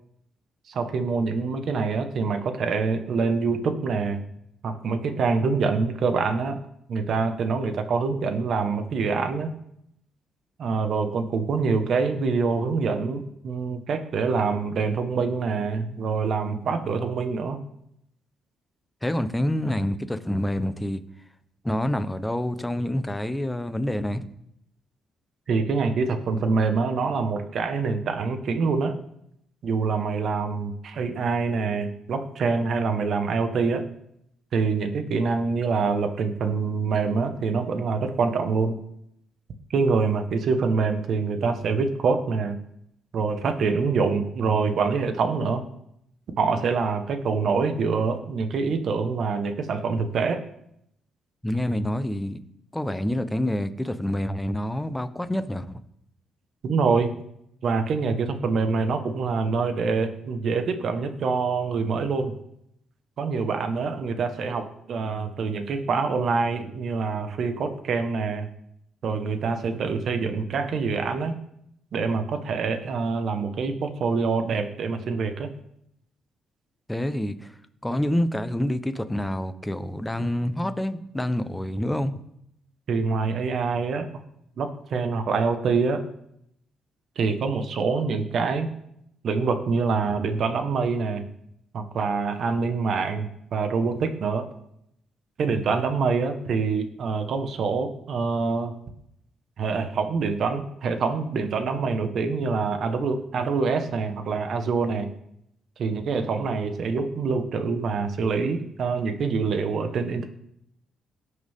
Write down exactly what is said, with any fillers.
Sau khi mua những mấy cái này á, thì mày có thể lên YouTube nè, hoặc mấy cái trang hướng dẫn cơ bản á, người ta trên đó người ta có hướng dẫn làm mấy cái dự án á. À, rồi còn cũng có nhiều cái video hướng dẫn ừ, cách để làm đèn thông minh nè, rồi làm khóa cửa thông minh nữa. Thế còn cái ngành kỹ thuật phần mềm thì nó nằm ở đâu trong những cái ờ, vấn đề này? Thì cái ngành kỹ thuật phần phần mềm á, nó là một cái nền tảng chính luôn á. Dù là mày làm a i nè, blockchain, hay là mày làm IoT á, thì những cái kỹ năng như là lập trình phần mềm á, thì nó vẫn là rất quan trọng luôn. Cái người mà kỹ sư phần mềm thì người ta sẽ viết code nè, rồi phát triển ứng dụng, rồi quản lý hệ thống nữa. Họ sẽ là cái cầu nối giữa những cái ý tưởng và những cái sản phẩm thực tế. Nghe mày nói thì có vẻ như là cái nghề kỹ thuật phần mềm này nó bao quát nhất nhở? Đúng rồi, và cái nghề kỹ thuật phần mềm này nó cũng là nơi để dễ tiếp cận nhất cho người mới luôn. Có nhiều bạn đó người ta sẽ học ờ, từ những cái khóa online như là Free Code Camp nè, rồi người ta sẽ tự xây dựng các cái dự án đó để mà có thể ờ, làm một cái portfolio đẹp để mà xin việc á. Thế thì có những cái hướng đi kỹ thuật nào kiểu đang hot đấy, đang nổi nữa không? Thì ngoài a i á, blockchain hoặc là IoT á, thì có một số những cái lĩnh vực như là điện toán đám mây nè, hoặc là an ninh mạng và robotics nữa. Cái điện toán đám mây á, thì ờ, có một số ờ, hệ thống điện toán hệ thống điện toán đám mây nổi tiếng như là a vê a vê ét này, hoặc là Azure này. Thì những cái hệ thống này sẽ giúp lưu trữ và xử lý ờ, những cái dữ liệu ở trên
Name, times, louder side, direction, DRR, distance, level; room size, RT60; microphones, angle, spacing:
voice 1, 0.7-4.2 4.6-6.6 6.9-9.5 10.6-17.6 25.5-29.0 29.6-33.9 34.5-38.8 39.7-42.6 43.1-45.6 46.4-50.4 56.6-57.1 57.6-62.3 63.2-68.5 69.0-71.3 71.9-75.5 82.9-84.1 84.6-86.0 87.2-88.7 89.2-91.3 91.7-94.5 95.4-98.7 99.6-105.1 105.8-110.3, right 4 dB, 60° right, 8 dB, 1.4 m, -25 dB
voice 2, 19.0-21.0 21.6-24.3 51.4-52.4 52.7-55.8 76.9-77.5 77.8-82.2, left 1 dB, 10° left, 10 dB, 0.9 m, -27 dB
18.0 x 6.4 x 3.7 m, 0.76 s
cardioid pair, 90°, 0 cm